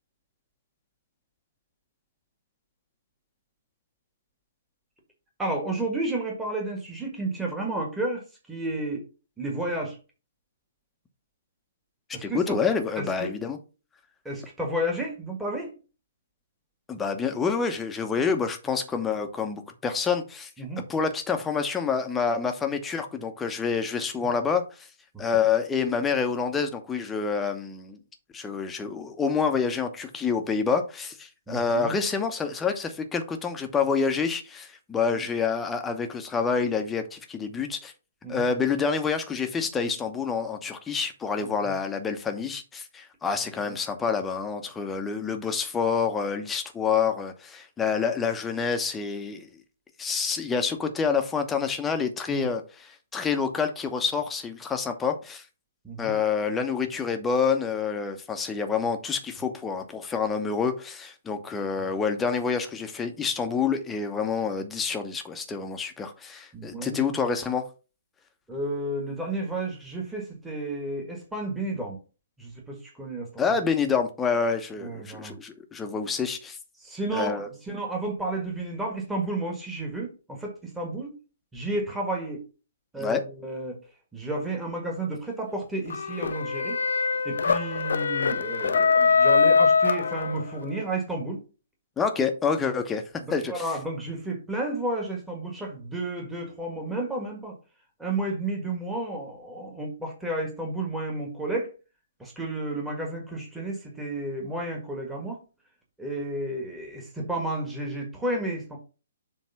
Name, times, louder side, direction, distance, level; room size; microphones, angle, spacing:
voice 1, 5.4-8.2 8.5-9.0 9.4-10.0 12.1-12.4 12.9-13.3 14.2-15.8 20.6-20.8 24.2-24.3 31.5-31.9 35.1-35.3 38.2-38.5 41.6-41.7 43.7-43.8 52.3-52.4 55.8-56.2 66.5-67.0 68.5-72.0 72.4-73.3 74.8-75.3 76.8-81.1 81.5-82.4 82.9-83.8 84.1-91.4 93.5-97.5 98.0-101.7 102.2-105.4 106.0-108.8, right 2 dB, 5° right, 1.6 m, -32 dB
voice 2, 12.2-13.6 16.9-20.5 20.8-24.9 25.2-28.0 28.3-37.9 38.3-49.5 50.0-55.4 56.0-67.7 73.4-76.6 77.1-77.5 83.0-83.2 92.0-93.0 93.3-93.7, left 5 dB, 10° left, 1.0 m, -27 dB
sound 1, 85.9-90.7, left 5 dB, 60° left, 0.7 m, -23 dB
7.3 x 3.2 x 5.7 m
figure-of-eight pair, 125°, 0 cm